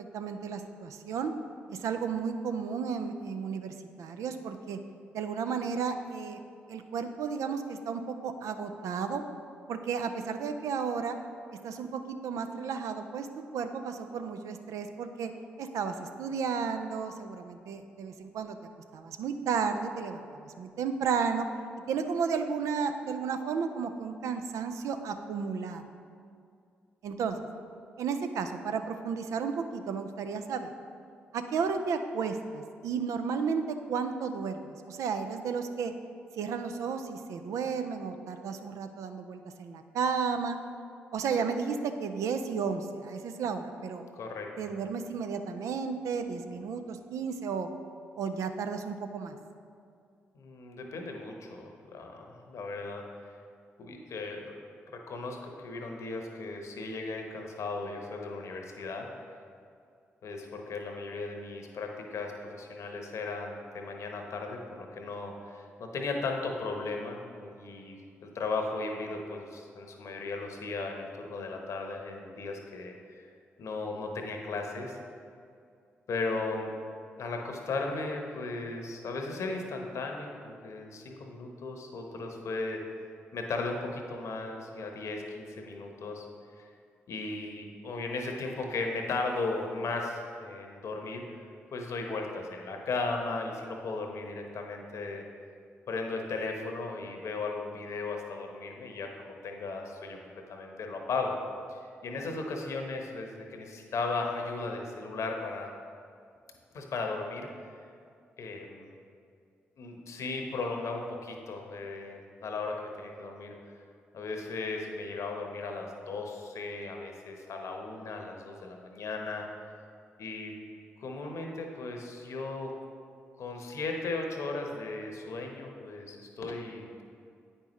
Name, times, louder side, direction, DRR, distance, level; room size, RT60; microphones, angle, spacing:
voice 1, 0.0-1.3 1.7-4.8 5.1-6.4 6.7-9.2 9.7-11.2 11.6-13.3 13.5-15.3 15.6-18.6 18.9-21.5 21.9-25.8 27.0-27.4 28.0-30.7 31.3-35.9 36.4-40.6 41.1-44.0 44.6-47.7 48.2-49.4, right 6 dB, 70° right, 8 dB, 0.4 m, -33 dB
voice 2, 44.1-44.7 50.3-53.0 53.8-54.5 54.9-59.1 60.2-73.2 73.6-75.0 76.1-76.7 77.2-82.8 83.3-86.2 86.6-86.7 87.1-91.4 91.7-95.2 95.9-100.2 100.5-101.3 101.7-105.7 106.7-107.5 108.4-108.9 109.8-113.5 114.1-119.4 120.2-120.5 121.0-122.7 123.4-127.0, left 3 dB, 60° left, 2 dB, 1.0 m, -36 dB
8.7 x 5.4 x 3.1 m, 2.4 s
hypercardioid pair, 40°, 6 cm